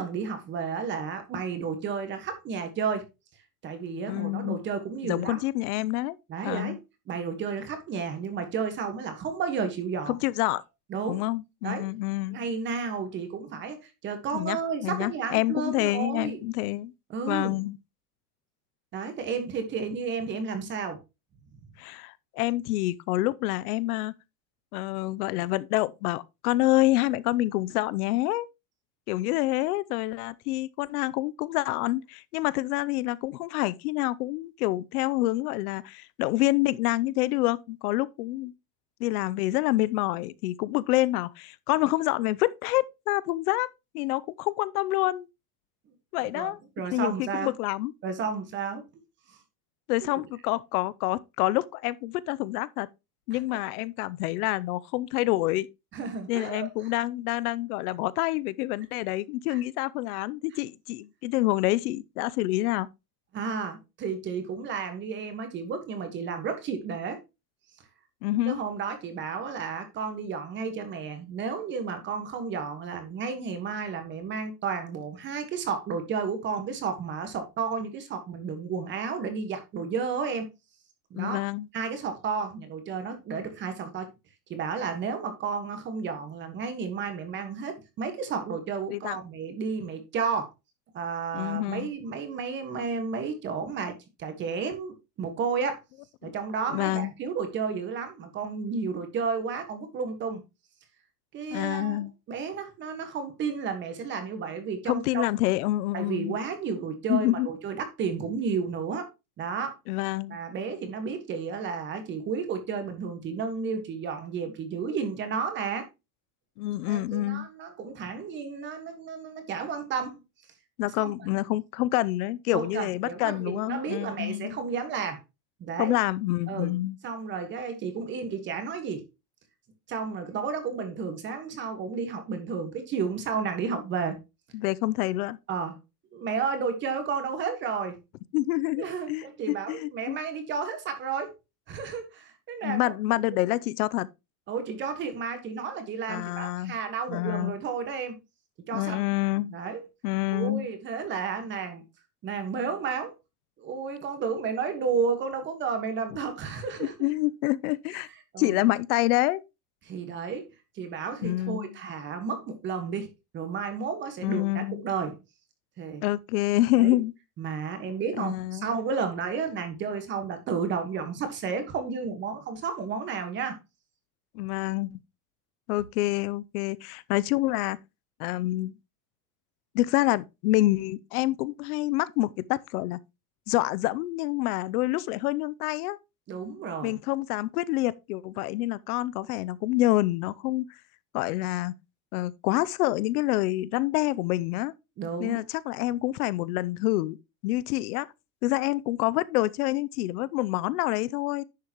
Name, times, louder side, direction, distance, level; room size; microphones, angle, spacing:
voice 1, 0.0-3.1 3.6-5.4 6.3-6.8 7.1-10.2 10.9-11.2 11.6-11.9 12.3-16.4 17.1-17.6 18.9-21.0 46.2-47.5 48.0-48.8 49.3-49.4 50.0-50.1 53.3-53.4 55.9-56.7 59.5-59.6 63.3-67.2 68.4-80.5 81.1-81.4 81.7-84.1 84.5-90.5 90.9-95.8 96.2-100.4 101.3-105.2 105.9-109.1 109.4-109.8 110.3-115.9 116.9-120.2 121.0-121.1 122.5-125.2 125.6-125.9 126.5-126.7 127.0-129.0 129.9-134.2 135.5-135.8 136.1-138.0 138.8-141.3 141.7-143.3 144.5-148.2 148.7-149.0 149.5-149.8 150.3-151.8 152.2-153.1 153.6-157.1 158.3-158.6 159.8-160.5 160.8-163.1 163.3-165.2 165.8-166.0 166.8-167.0 167.4-173.6 186.3-187.0 195.0-195.4, right 5 dB, 25° right, 1.5 m, -32 dB
voice 2, 4.1-4.6 5.0-6.2 6.4-6.8 10.1-10.6 11.1-12.4 14.3-16.9 17.3-17.8 21.8-24.1 24.7-28.5 29.1-38.5 39.0-43.7 43.9-45.3 46.1-46.6 46.9-47.9 49.9-52.9 53.3-55.7 56.3-62.9 68.2-68.6 81.2-81.7 88.9-89.2 91.3-91.9 96.2-96.3 96.7-97.1 101.5-102.1 104.9-106.4 107.1-107.5 109.9-110.4 116.6-117.5 120.8-124.6 125.8-127.0 134.5-135.4 138.3-140.2 142.6-144.1 146.1-146.7 147.1-147.5 148.7-149.6 150.0-150.7 156.8-158.1 158.4-159.4 161.2-161.8 164.2-164.9 166.0-167.1 168.2-168.7 174.3-175.0 175.7-177.8 178.2-178.7 179.7-183.0 183.5-186.0 186.8-190.7 191.1-191.7 192.1-194.7 195.2-197.2 197.4-198.1 198.4-201.4, left 17 dB, 80° left, 0.7 m, -27 dB
10.5 x 6.7 x 3.0 m
cardioid pair, 180°, 45 cm